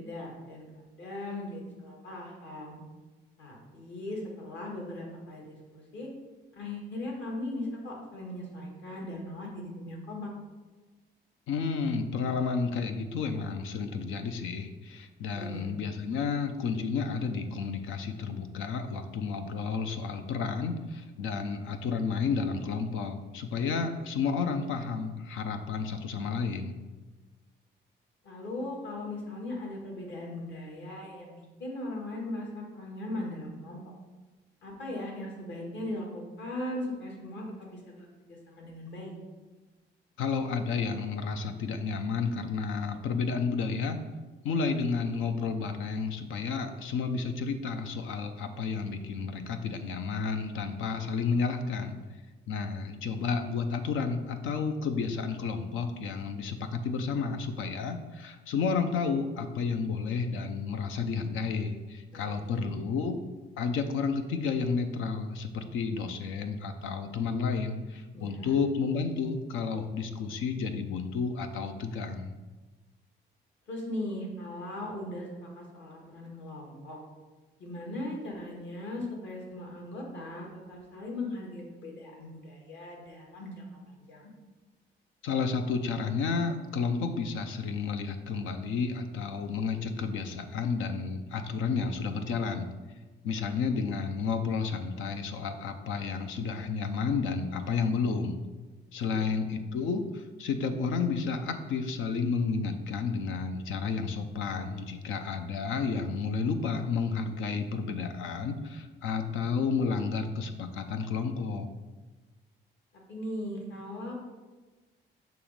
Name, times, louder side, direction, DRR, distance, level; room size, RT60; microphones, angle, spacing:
voice 1, 0.0-2.8 3.4-6.1 6.5-10.3 15.3-15.7 28.2-33.8 34.6-39.1 62.1-62.7 68.1-68.5 73.7-77.0 77.6-84.3 99.1-99.4 112.9-114.1, left 1 dB, 65° left, -1 dB, 1.9 m, -39 dB
voice 2, 11.5-26.7 40.2-44.0 44.4-52.0 52.5-63.2 63.6-72.4 85.2-92.7 93.2-98.4 98.9-111.7, left 5 dB, 85° left, 7 dB, 0.6 m, -31 dB
6.7 x 3.1 x 5.1 m, 1.2 s
cardioid pair, 90°, 20 cm